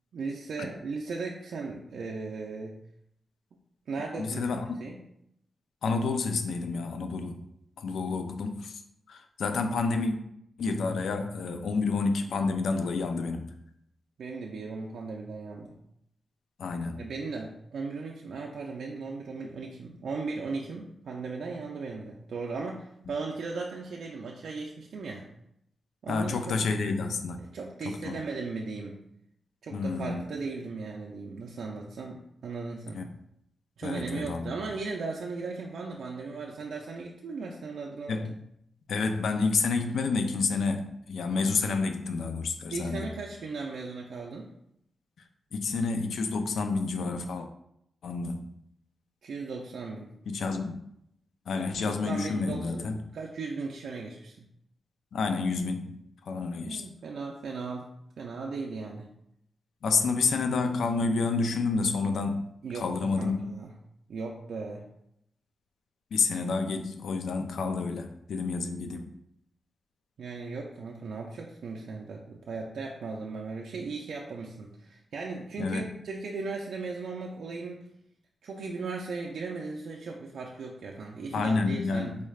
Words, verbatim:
Lise, lisede sen eee, nerede Lisede okumuştun ben liseyi? Anadolu Lisesi'ndeydim ya. Anadolu. Anadolu'da okudum. Zaten pandemi girdi araya. Ee, on bir on iki pandemiden dolayı yandı benim. Benim de bir yılım pandemiden yandı. Ya Aynen. benim de on bir on iki, ha, pardon, benim de on bir on iki on bir on iki pandemiden yandı benim de. Doğru, ama ben on ikide zaten şeydeydim, açığa geçmiştim ya. Ha, Ondan çok da çok şey değildi aslında. çok da Çok da. hissedemedim mi diyeyim. Çok da farklı Hmm. değildim yani diyeyim. Nasıl anlatsam anladın sen. Evet, Çok evet, önemi evet, yoktu ama anladım. yine dershaneye giderken falan da pandemi vardı. Sen dershaneye gittin mi, üniversiteden adını E, unuttum. Evet, ben ilk sene gitmedim de ikinci sene, yani mezun senemde gittim daha doğrusu İlk dershaneye. sene kaç günden mezuna kaldın? İlk sene iki yüz doksan bin civarı falandı. iki yüz doksan bin. Hiç yaz, aynen, hiç yazmayı iki yüz doksan bin, düşünmedim doksan, zaten. kaç yüz bin kişi öne geçmişsin. Aynen yüz bin falan öyle geçti. Fena fena fena değil yani. Aslında bir sene daha kalmayı bir an düşündüm de sonradan Yok be kanka kaldıramadım. ya. Yok be. Bir sene daha geç, o yüzden kaldı öyle. Dedim yazayım gideyim. Yani yok kanka, ne yapacaksın bir senede? Hayatta yapmazdım ben öyle bir şey. İyi ki yapmamışsın. Yani Evet. çünkü Türkiye'de üniversitede mezun olmak olayın, çok iyi bir üniversiteye giremediğin sürece çok bir farkı yok ya kanka. İyi ki de Aynen yani değilsen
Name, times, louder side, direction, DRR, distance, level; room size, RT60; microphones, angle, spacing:
voice 1, 0.1-2.8 3.9-4.5 4.8-5.0 14.2-15.8 17.0-25.3 26.0-26.6 27.5-29.0 29.6-33.0 33.8-38.2 42.7-44.5 49.2-50.1 51.8-54.5 56.6-59.1 60.1-60.2 62.6-63.7 64.1-64.8 70.2-77.9 78.4-82.2, right 4 dB, 70° right, -1 dB, 0.4 m, -37 dB
voice 2, 4.2-4.8 5.8-7.4 7.8-8.8 9.1-10.2 10.6-13.5 16.6-17.0 26.1-27.4 28.0-28.2 29.7-30.2 32.9-33.1 33.8-34.6 38.1-38.3 38.9-43.1 45.5-47.5 48.0-48.5 50.3-50.8 51.5-53.0 55.1-56.8 59.8-62.5 62.7-63.4 66.1-69.1 75.6-75.8 81.3-82.2, left 4 dB, 85° left, 6 dB, 0.3 m, -29 dB
4.2 x 3.2 x 2.3 m, 0.75 s
wide cardioid pair, 170°, 0 cm